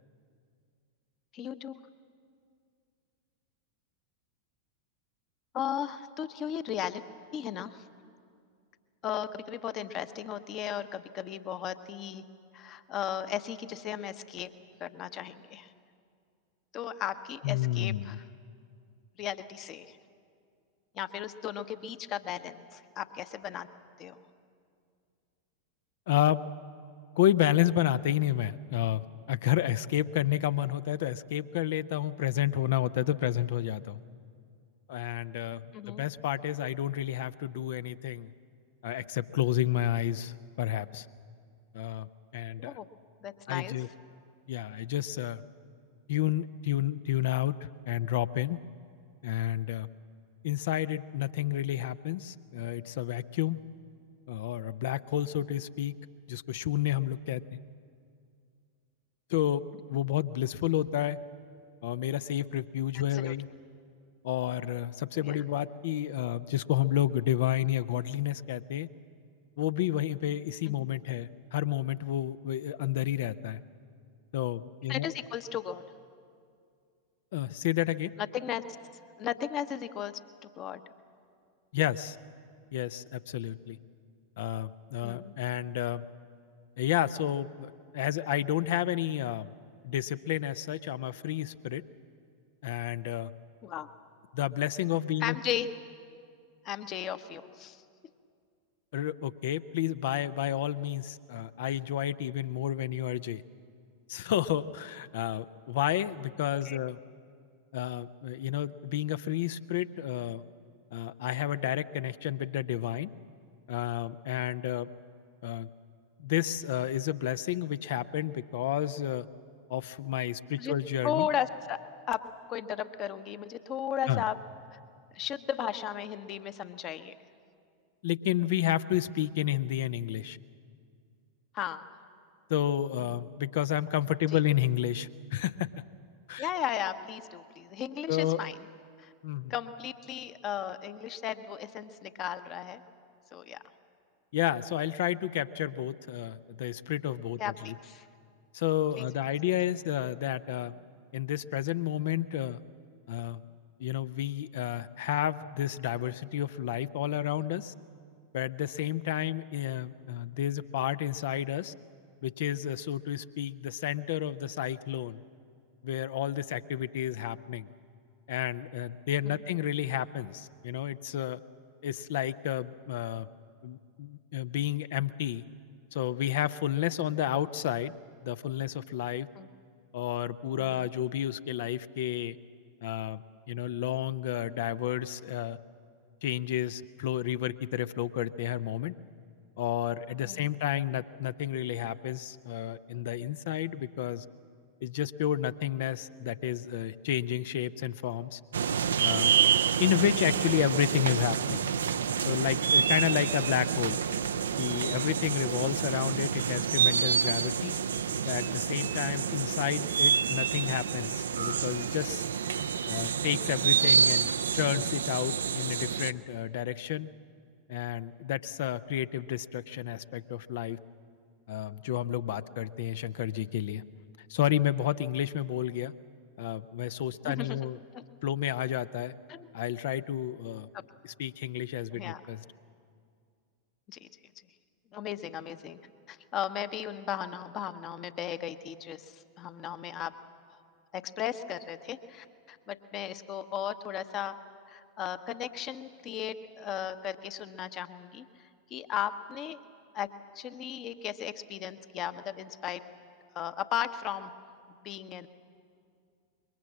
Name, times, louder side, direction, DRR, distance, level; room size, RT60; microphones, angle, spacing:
voice 1, 1.3-1.8 5.5-7.0 7.3-7.8 9.0-12.2 12.5-14.5 14.8-15.7 16.7-18.2 19.2-20.0 20.9-23.7 24.0-24.2 35.7-36.0 42.6-42.9 43.2-43.7 63.1-63.3 65.2-65.4 70.7-70.8 74.9-75.8 78.2-78.6 79.2-80.8 85.0-85.3 93.6-93.9 95.2-95.7 96.6-97.8 106.6-106.8 120.6-120.7 121.0-121.8 122.1-122.2 122.5-124.3 124.7-124.8 125.1-127.1 131.5-131.9 133.0-133.2 134.3-134.4 136.4-138.6 139.0-139.1 139.5-142.8 143.3-143.6 147.4-148.1 149.0-149.1 169.2-169.4 179.3-179.5 190.3-190.5 227.2-227.6 227.9-228.0 229.3-229.5 231.9-232.2 233.9-234.1 234.9-235.8 236.1-240.1 240.5-240.6 240.9-244.3 244.7-249.6 249.9-250.1 250.3-252.8 253.3-254.3 254.8-255.3, left 10 dB, 35° left, 12 dB, 1.0 m, -36 dB
voice 2, 17.4-18.2 26.1-26.4 27.2-34.0 34.9-38.3 38.8-41.1 41.7-42.1 42.3-42.8 43.5-43.9 44.5-45.4 46.1-48.6 49.2-49.9 50.4-53.6 54.3-55.9 56.3-57.6 59.3-59.6 59.9-61.2 61.8-63.5 64.2-68.9 69.6-73.6 74.3-75.1 77.3-78.1 81.7-82.2 82.7-83.8 84.4-86.1 86.8-89.5 89.8-91.8 92.6-93.3 94.3-95.4 98.9-103.4 104.1-107.0 107.7-110.4 110.9-113.1 113.7-114.9 115.4-115.7 116.2-119.3 119.7-121.3 124.1-124.2 128.0-130.4 132.5-135.7 136.3-136.5 138.1-138.4 139.2-139.5 144.3-147.7 148.5-150.7 151.1-152.6 153.1-153.4 153.8-157.7 158.3-161.7 162.2-165.2 165.8-167.7 168.3-171.4 171.8-173.3 173.6-175.4 175.9-177.9 178.2-179.3 179.9-182.4 182.8-185.6 186.2-188.9 189.6-194.2 194.8-198.4 199.0-199.3 199.8-201.6 202.2-204.0 204.6-207.7 208.3-212.2 212.9-217.1 217.7-220.8 221.5-223.8 224.3-225.9 226.4-227.8 228.2-229.1 229.5-230.7 231.0-232.4, left 12 dB, 55° left, 16 dB, 0.6 m, -31 dB
sound 1, 198.5-216.1, right 7 dB, 70° right, 0.5 m, -28 dB
26.0 x 22.5 x 7.5 m, 2.3 s
figure-of-eight pair, 90°, 0 cm